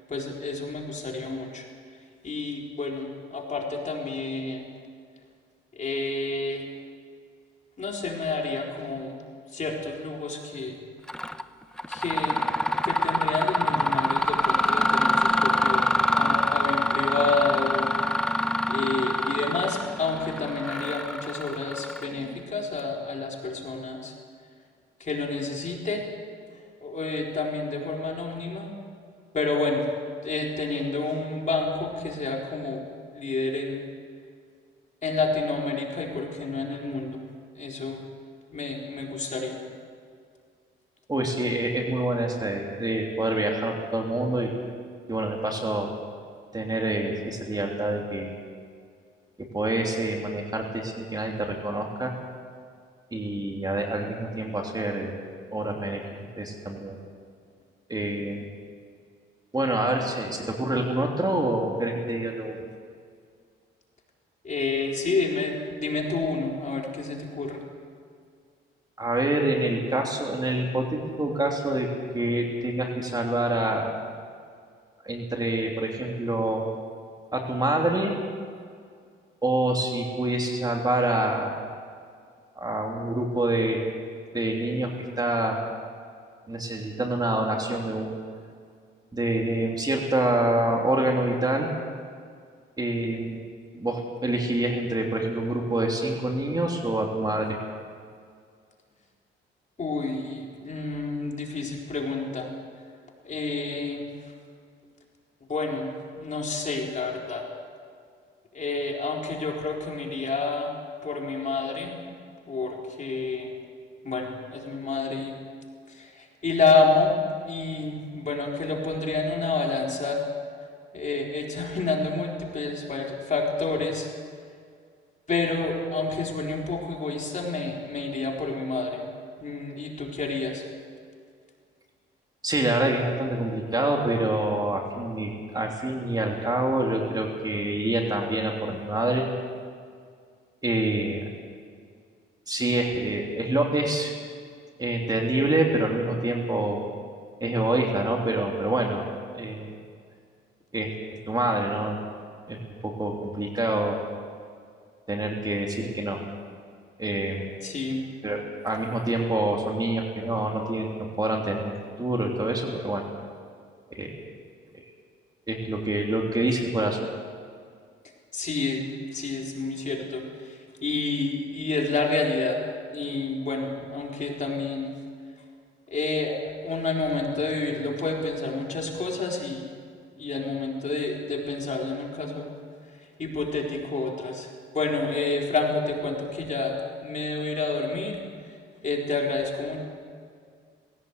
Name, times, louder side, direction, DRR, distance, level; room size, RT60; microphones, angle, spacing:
voice 1, 0.1-1.6 2.2-4.7 5.7-6.6 7.8-9.2 9.5-10.8 11.9-12.4 12.8-17.9 18.7-24.1 25.0-26.1 26.8-28.7 29.3-29.8 30.2-32.8 33.1-33.8 35.0-37.2 37.6-38.0 38.5-39.6 64.4-67.6 99.8-102.5 103.2-104.1 105.5-107.4 108.5-110.7 111.0-112.0 112.5-113.5 114.0-115.3 115.9-117.1 117.4-120.2 120.9-124.1 125.3-129.1 129.4-130.6 157.6-158.0 168.3-172.6 172.9-174.9 175.9-179.7 180.2-182.5 183.2-184.5 184.7-188.2 188.8-189.8, left 3 dB, 40° left, 0 dB, 4.2 m, -29 dB
Mechanisms, 11.1-11.4 11.8-22.3, left 1 dB, 5° left, 0.9 m, -25 dB
voice 2, 41.1-44.5 45.1-45.9 46.5-48.3 49.4-52.1 53.1-55.2 55.5-56.1 56.4-57.0 57.9-58.5 59.5-62.7 69.0-71.9 72.1-73.9 75.0-76.7 77.3-78.2 79.4-81.5 82.5-83.8 84.3-85.6 86.5-88.1 89.1-91.7 92.8-93.4 93.7-97.6 132.4-139.2 140.6-141.3 142.5-144.1 144.8-146.8 147.4-149.0 149.3-149.7 150.7-152.0 152.5-154.0 155.1-156.2 157.0-157.5 158.2-161.7 162.0-163.0 163.9-164.2 165.5-167.0, right 1 dB, 20° right, 1 dB, 3.1 m, -26 dB
19.5 x 17.0 x 8.2 m, 2.1 s
cardioid pair, 90°, 20 cm